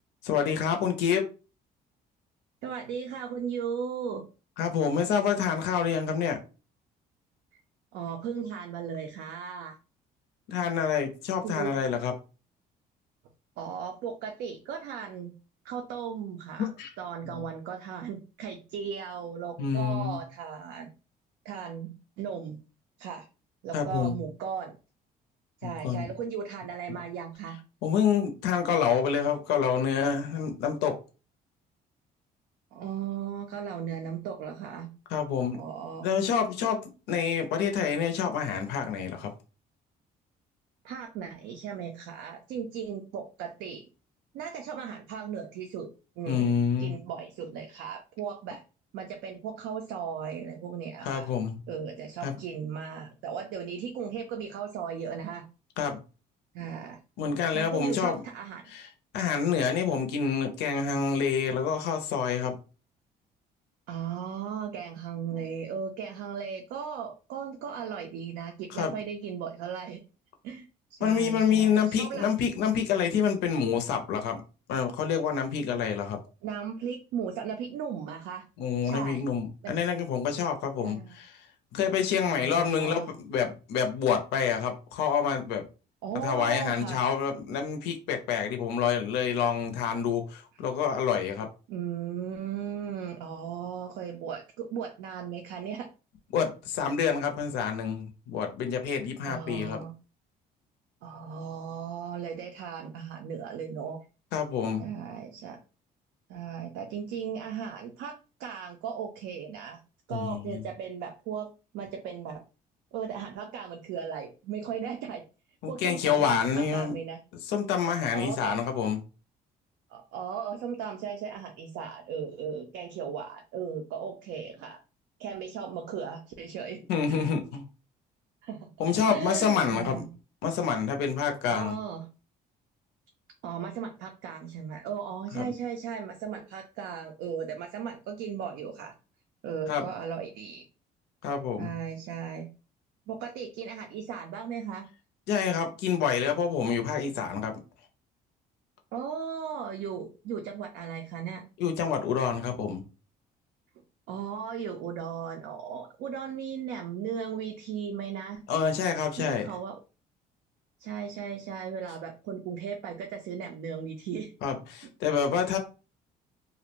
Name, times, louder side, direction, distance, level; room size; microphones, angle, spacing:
voice 1, 0.2-1.2 4.6-6.4 10.5-12.1 16.6-16.9 17.3-17.4 19.6-20.2 23.7-24.1 25.6-26.1 27.8-31.0 35.1-35.6 36.0-39.3 46.3-46.9 51.0-51.6 52.2-52.3 55.8-56.0 57.2-58.2 58.7-58.9 59.1-62.6 68.7-69.0 71.0-74.4 74.7-76.2 78.6-81.3 81.7-85.7 86.2-91.5 96.3-99.8 104.3-104.8 110.1-110.6 115.6-117.0 117.4-119.0 126.9-127.6 128.8-130.1 130.4-131.8 135.3-135.5 139.7-139.9 141.2-141.7 145.3-147.5 151.6-152.9 158.5-159.5 164.4-165.6, left 7 dB, 85° left, 0.5 m, -27 dB
voice 2, 2.6-4.2 7.9-9.8 11.4-11.8 13.6-15.3 15.6-20.9 21.4-22.6 23.0-23.3 23.6-24.8 25.6-27.6 32.7-34.9 35.6-36.1 40.8-43.8 44.3-45.9 46.2-46.5 46.8-48.6 48.9-51.3 51.7-55.5 56.5-57.0 57.5-58.6 63.9-70.0 70.4-70.7 70.9-72.3 76.4-78.5 78.8-79.2 79.6-79.8 80.8-81.2 82.2-83.1 86.0-87.0 91.7-95.9 99.2-99.9 101.0-104.0 104.8-105.6 106.3-109.8 110.1-112.4 112.9-115.3 115.7-117.2 118.1-118.6 119.9-124.8 125.2-126.8 127.1-127.2 128.4-128.7 129.1-130.1 131.5-132.1 133.4-138.9 139.4-140.7 141.6-142.5 143.1-144.9 148.9-151.4 154.1-158.4 159.2-159.8 160.8-164.3, right 7 dB, 85° right, 0.4 m, -36 dB
2.5 x 2.1 x 2.9 m
cardioid pair, 110°, 17 cm